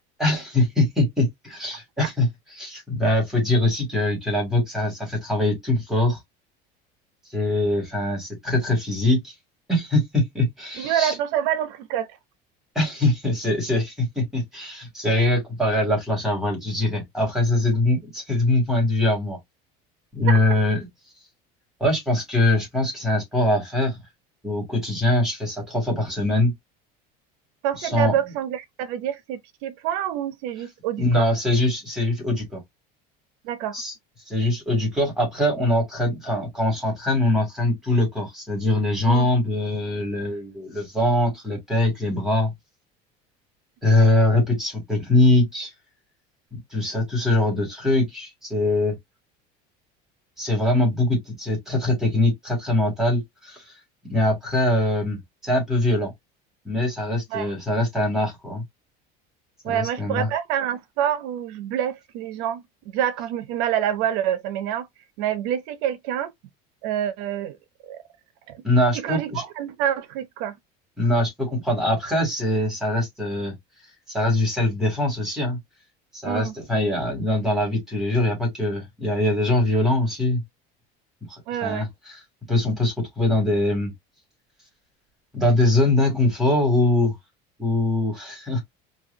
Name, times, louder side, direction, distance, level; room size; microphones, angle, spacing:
voice 1, 0.2-2.3 2.6-6.2 7.3-9.3 9.7-11.1 12.7-19.4 20.1-20.8 21.8-24.0 24.4-26.5 27.8-28.2 31.0-32.6 33.7-33.9 34.3-42.5 43.8-45.7 46.5-49.0 50.4-53.6 54.1-56.1 56.6-58.6 59.6-60.3 68.6-69.4 71.0-73.5 74.1-75.6 76.1-80.4 81.3-82.2 82.5-83.9 85.3-87.1 87.6-88.6, left 1 dB, ahead, 2.5 m, -22 dB
voice 2, 10.8-12.2 27.6-31.3 33.4-33.8 39.1-39.3 57.3-57.5 59.6-62.6 62.9-64.9 65.2-66.3 66.8-67.6 67.9-68.0 68.5-68.6 68.9-70.6 76.2-76.5 81.5-81.9, right 10 dB, 75° right, 0.6 m, -27 dB
4.8 x 2.7 x 2.7 m
cardioid pair, 155°, 21 cm